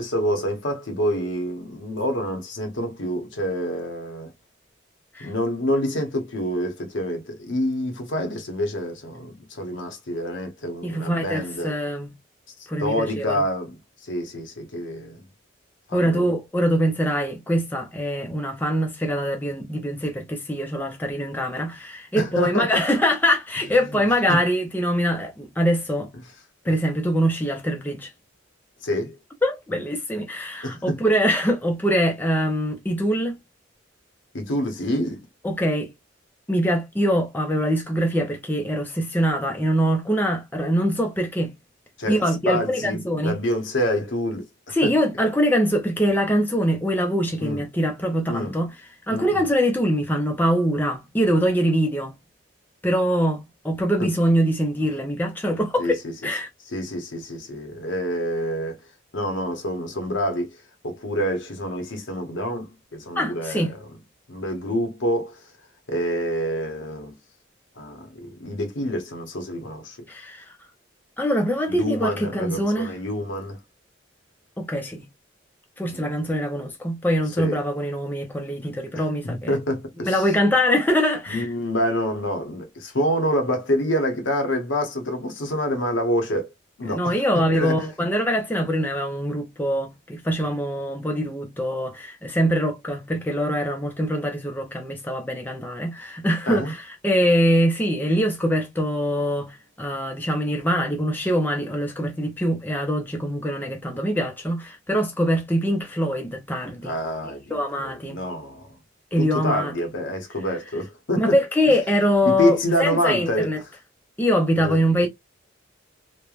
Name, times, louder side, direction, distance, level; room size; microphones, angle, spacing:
voice 1, 0.0-4.3 5.2-11.7 12.8-13.7 14.0-15.2 15.9-16.3 22.1-22.8 23.9-24.0 24.3-24.4 28.8-29.1 30.6-31.0 34.3-35.2 42.0-44.9 47.4-47.6 48.3-48.6 49.1-49.5 55.8-56.3 56.7-58.8 59.1-60.5 60.8-63.8 64.3-65.4 65.9-67.1 67.8-70.0 71.8-73.6 75.9-76.1 77.4-77.6 78.9-80.2 81.3-86.5 86.8-87.2 87.5-87.9 96.5-96.7 106.8-108.7 109.2-111.4 111.7-111.8 112.3-113.5 114.6-114.8, equal, 75° left, 0.8 m, -27 dB
voice 2, 10.8-12.1 12.7-13.4 15.9-26.1 26.6-28.1 29.4-33.4 35.4-35.9 36.5-41.5 42.1-43.4 44.7-48.7 49.1-52.1 52.8-56.5 63.2-63.7 70.1-70.5 71.2-72.9 74.6-75.0 75.8-79.6 80.0-81.5 86.9-106.9 107.5-108.2 109.1-109.7 111.2-113.6 114.2-115.1, equal, 10° left, 0.5 m, -23 dB
3.1 x 2.1 x 2.3 m
head